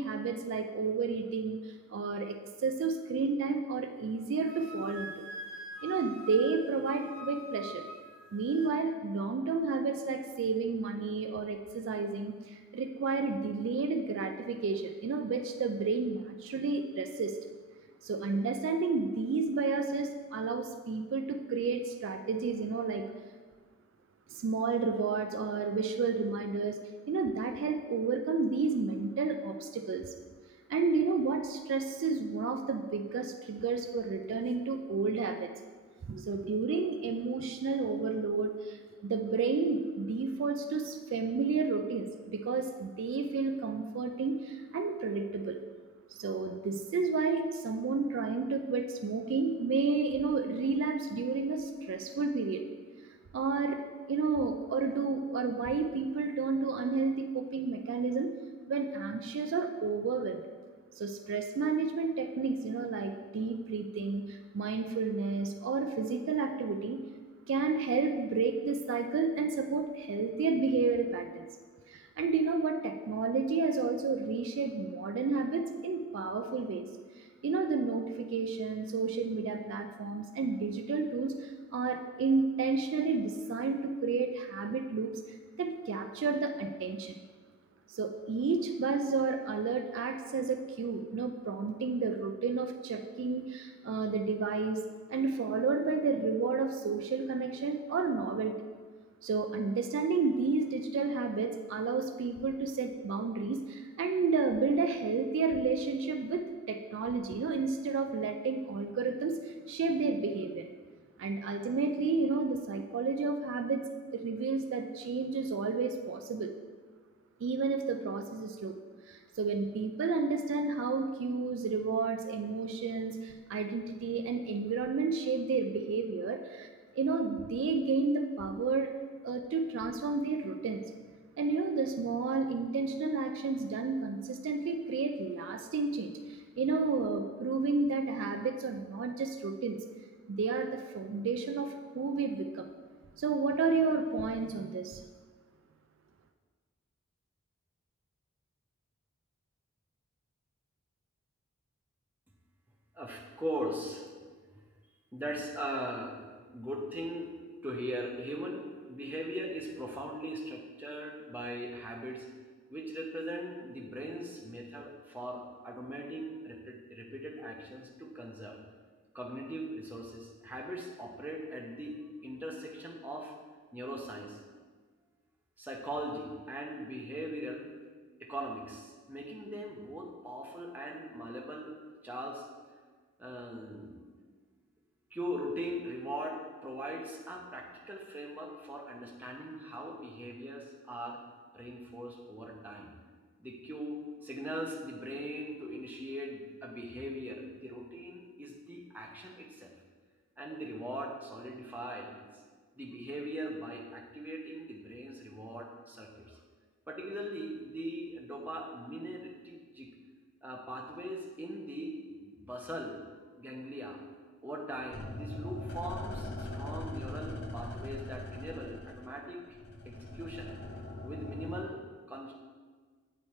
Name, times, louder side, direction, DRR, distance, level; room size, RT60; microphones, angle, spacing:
voice 1, 0.0-5.3 5.8-7.8 8.3-17.4 18.0-23.0 24.3-26.8 27.1-30.1 30.7-35.5 36.1-45.6 46.1-52.6 53.3-53.8 54.1-58.3 58.7-60.4 61.0-67.0 67.5-71.4 71.9-76.9 77.2-85.1 85.6-87.2 87.9-94.8 95.1-98.5 99.2-110.7 111.2-113.9 114.1-116.5 117.4-118.7 119.1-128.9 129.2-130.8 131.4-139.8 140.3-142.7 143.2-145.0, right 4 dB, 60° right, 6 dB, 0.3 m, -31 dB
Wind instrument woodwind instrument, 4.5-8.8, right 2 dB, 75° right, 1.2 m, -45 dB
voice 2, 152.9-154.0 154.5-154.6 155.1-156.2 156.5-162.3 162.7-168.6 169.1-173.3 173.7-174.4 175.6-177.7 178.2-181.7 182.0-182.5 183.2-184.0 185.1-191.2 191.5-192.9 193.4-199.7 200.4-202.4 202.8-206.4 206.9-209.9 210.4-213.0 213.4-214.0 214.4-219.6 219.8-220.6 221.0-222.3, equal, 10° right, -1 dB, 0.7 m, -40 dB
sound 1, 214.9-221.6, left 1 dB, 55° left, 0.6 m, -41 dB
8.7 x 3.2 x 4.2 m, 1.5 s
head